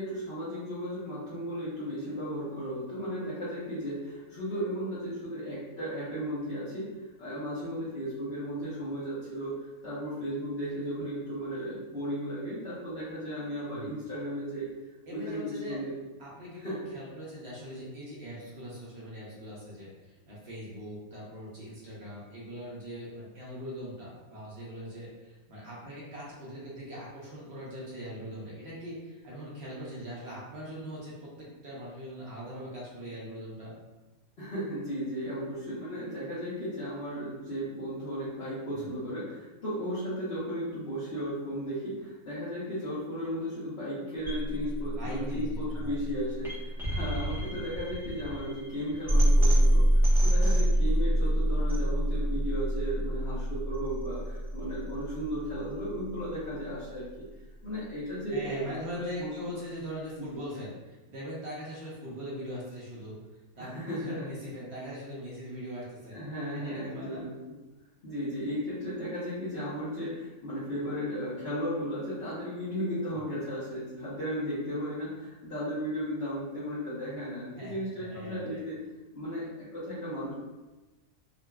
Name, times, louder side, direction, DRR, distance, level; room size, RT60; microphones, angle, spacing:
voice 1, 0.0-6.9 7.2-14.7 15.1-15.9 16.6-16.9 34.4-57.2 57.6-59.5 60.3-60.4 63.6-64.1 66.1-67.3 68.0-78.8 79.1-80.3, equal, 50° left, -11 dB, 1.0 m, -35 dB
voice 2, 15.1-15.8 16.2-33.8 38.7-39.2 45.0-45.9 58.3-63.2 63.6-66.2 66.5-67.2 73.1-73.3 77.6-77.8 78.1-78.6, equal, 55° right, -6 dB, 0.9 m, -41 dB
sound 1, 44.2-56.3, equal, 5° right, 0.3 m, -26 dB
3.8 x 2.1 x 2.2 m, 1.1 s
omnidirectional pair, 1.5 m